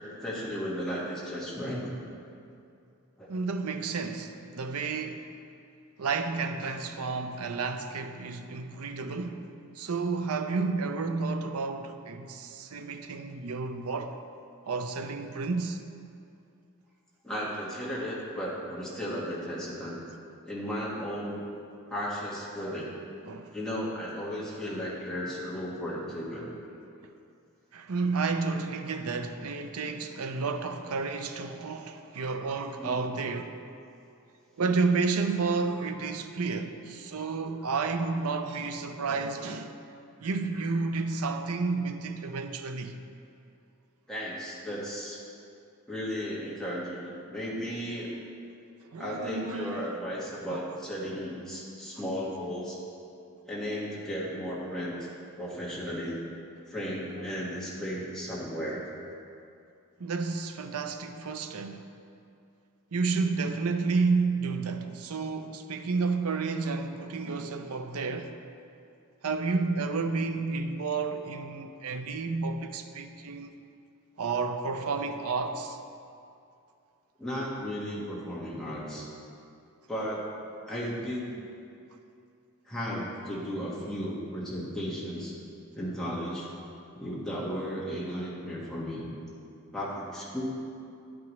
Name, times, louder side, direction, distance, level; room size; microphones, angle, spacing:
voice 1, 0.2-2.0 3.2-3.3 17.2-20.0 20.4-21.4 21.9-22.9 23.5-26.5 32.8-33.0 44.1-45.2 45.9-48.1 49.0-52.8 53.4-55.1 55.4-56.2 56.7-58.8 77.2-79.1 79.9-80.3 80.7-81.3 82.7-85.3 85.7-86.5 86.9-89.0 89.7-90.5, equal, 5° left, 1.7 m, -35 dB
voice 2, 3.3-5.3 6.0-9.5 9.8-14.2 14.7-15.8 23.2-23.5 27.7-33.6 34.6-39.7 40.2-43.0 48.9-49.9 50.5-50.7 60.0-61.9 62.9-68.3 69.2-73.6 74.2-75.8, right 4 dB, 85° right, 0.6 m, -31 dB
11.0 x 8.7 x 3.2 m
head